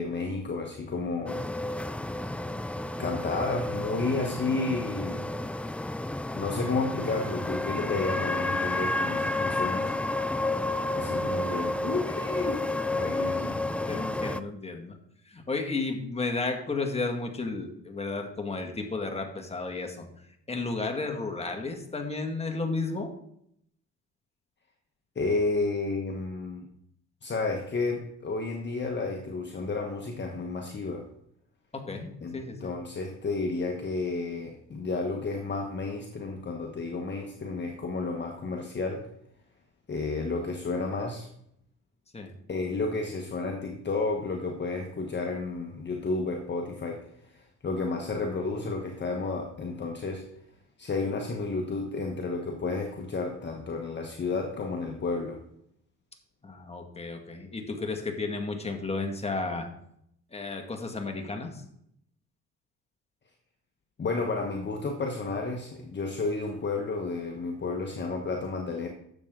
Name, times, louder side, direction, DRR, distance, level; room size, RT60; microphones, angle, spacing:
voice 1, 0.0-1.4 3.0-5.2 6.3-9.9 10.9-12.6 12.9-13.6 25.1-26.7 27.2-31.1 32.2-39.1 39.9-41.3 42.5-50.3 50.8-55.4 64.0-68.9, left 3 dB, 35° left, 3 dB, 1.3 m, -31 dB
sound 1, 1.3-14.4, left 2 dB, 5° left, 0.3 m, -31 dB
voice 2, 13.9-15.0 15.3-20.1 20.5-23.1 31.7-32.7 42.1-42.4 56.4-59.7 60.3-61.6, left 3 dB, 20° left, 4 dB, 2.0 m, -33 dB
12.0 x 7.4 x 3.8 m, 0.71 s
cardioid pair, 90°, 30 cm